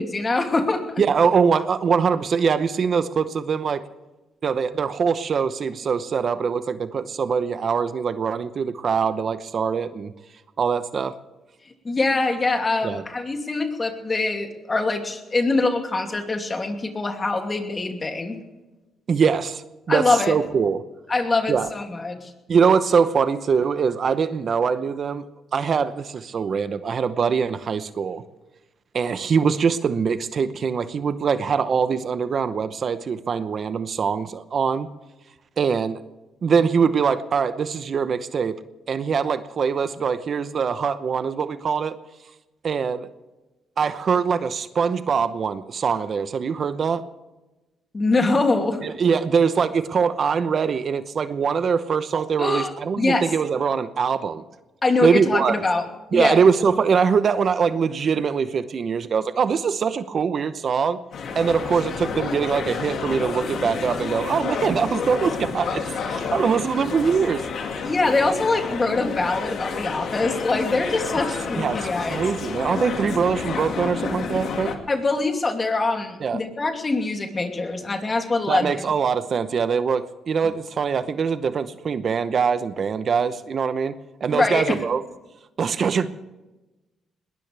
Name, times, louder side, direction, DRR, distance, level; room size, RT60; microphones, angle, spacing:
voice 1, 0.0-1.0 11.8-18.4 19.9-20.4 21.1-22.3 47.9-48.8 52.4-52.7 53.0-53.3 54.8-55.8 56.1-56.4 67.8-72.3 74.9-78.7 84.3-84.8, left 3 dB, 30° left, 4 dB, 2.7 m, -23 dB
voice 2, 1.0-3.8 4.4-10.1 10.6-11.1 12.8-13.0 19.1-20.8 21.5-21.7 22.5-25.2 25.5-28.2 28.9-34.9 35.6-36.0 36.4-38.6 38.9-41.9 42.6-43.1 43.8-47.0 48.8-54.4 55.0-55.6 56.1-61.0 61.3-67.4 71.6-74.7 76.2-76.4 78.5-84.0 84.2-85.0 85.6-86.1, right 6 dB, 50° right, 12 dB, 0.9 m, -23 dB
sound 1, 61.1-74.8, left 5 dB, 65° left, 2.2 m, -30 dB
21.0 x 19.0 x 3.5 m, 1.1 s
cardioid pair, 90°, 0 cm